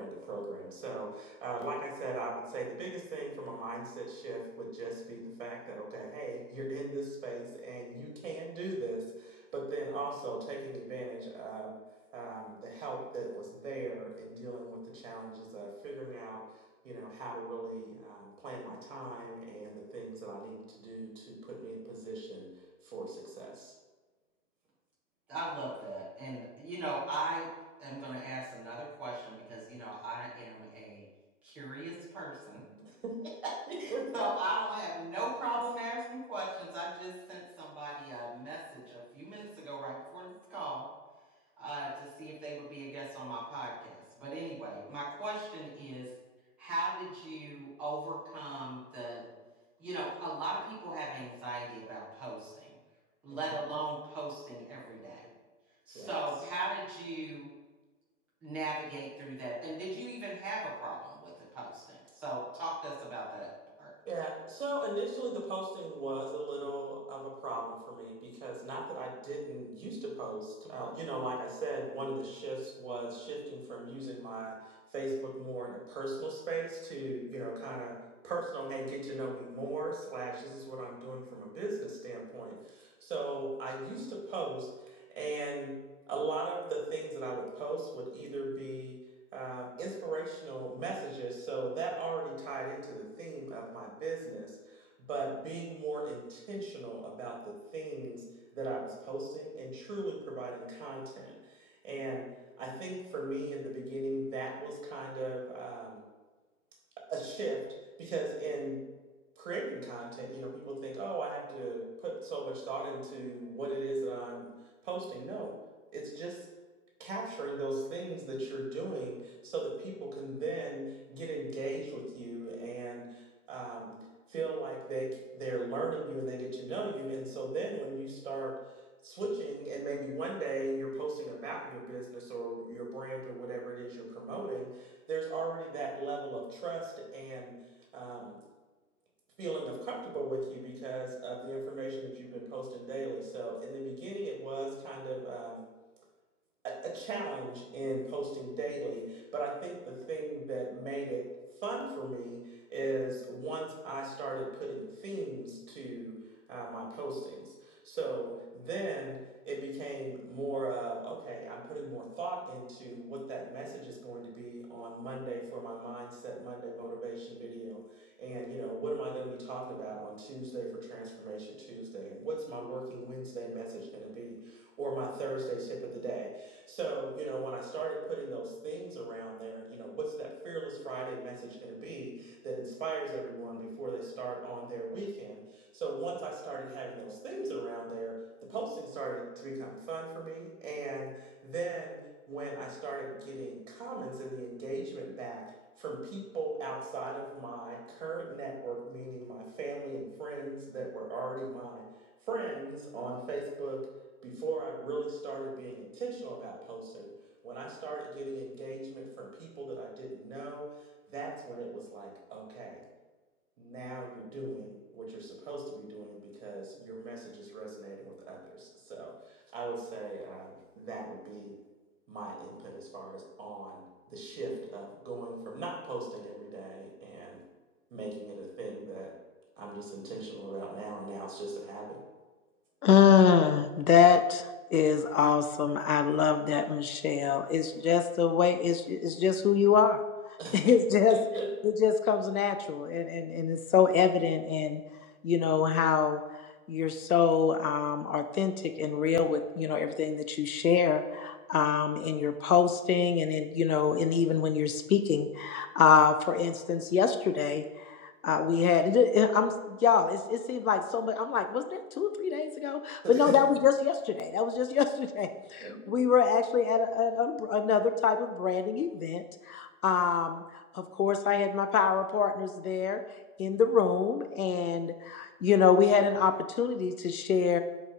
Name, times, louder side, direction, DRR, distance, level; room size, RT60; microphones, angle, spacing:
voice 1, 0.0-11.8 12.1-23.7 32.7-33.2 33.7-34.3 53.3-53.5 55.2-55.3 55.9-56.2 64.0-78.0 78.2-85.8 86.1-89.0 89.3-98.2 98.5-102.3 102.6-106.0 107.1-108.8 109.3-114.5 114.8-115.5 115.9-116.5 117.0-137.6 137.9-138.4 139.4-145.7 146.6-151.3 151.5-156.2 156.5-195.4 195.8-201.9 202.2-203.8 204.2-207.1 207.4-212.8 213.6-221.5 222.1-227.4 227.9-229.1 229.6-232.0 240.4-240.6 241.1-241.5 263.0-263.3 265.6-266.0, right 2 dB, 50° right, 0 dB, 1.4 m, -39 dB
voice 2, 25.3-27.5 27.8-31.0 31.4-32.6 33.8-40.9 41.6-46.1 46.6-49.3 49.8-52.8 53.2-55.2 55.9-57.5 58.4-63.5 63.8-63.9, right 2 dB, 5° right, -8 dB, 0.4 m, -39 dB
voice 3, 232.8-240.0 240.5-241.2 241.6-244.8 245.2-246.2 246.7-270.4 270.7-273.0 273.4-277.6, left 7 dB, 85° left, 9 dB, 0.6 m, -25 dB
11.0 x 4.0 x 2.4 m, 1.3 s
hypercardioid pair, 140°, 42 cm